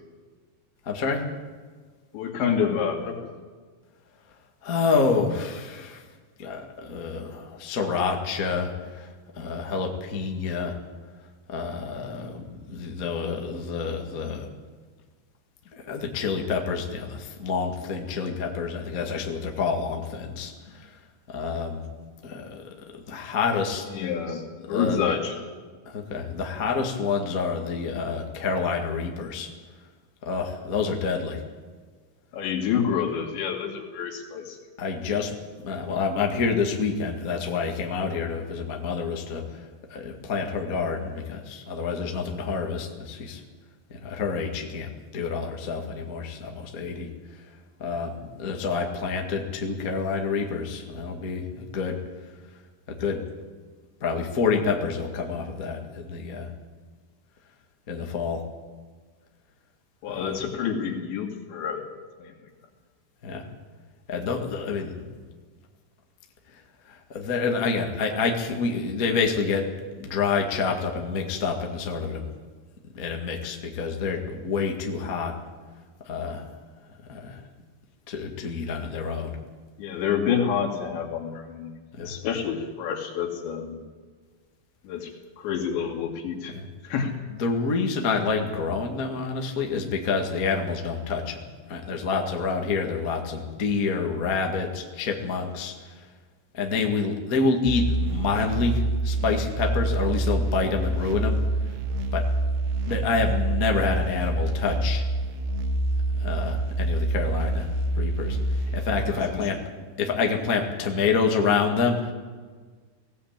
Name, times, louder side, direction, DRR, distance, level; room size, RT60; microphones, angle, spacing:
voice 1, 0.8-1.2 4.6-6.0 6.4-10.8 11.5-14.5 15.7-20.9 21.3-21.8 22.2-22.6 23.1-23.9 24.7-25.0 25.8-29.5 30.2-31.4 34.8-35.3 35.6-39.4 39.9-43.4 43.9-47.1 47.8-52.0 52.9-53.2 54.0-56.5 57.9-58.4 60.1-60.4 63.2-63.4 64.1-65.0 66.9-69.7 70.0-72.3 72.9-75.4 76.0-76.4 77.1-77.4 78.1-79.4 82.0-82.1 86.5-86.7 87.4-91.4 91.7-95.7 96.5-101.4 102.1-102.3 102.9-105.0 106.1-109.6 110.0-112.1, left 5 dB, 55° left, 3 dB, 0.9 m, -28 dB
voice 2, 2.1-3.3 23.9-25.5 32.3-34.6 60.0-61.8 62.2-62.3 79.8-81.7 82.0-83.8 84.8-86.5 86.8-87.1 109.1-109.5, left 7 dB, 80° left, 0 dB, 4.8 m, -28 dB
sound 1, 97.7-109.2, right 1 dB, 65° right, 3.1 m, -26 dB
19.0 x 15.5 x 8.8 m, 1.5 s
omnidirectional pair, 5.1 m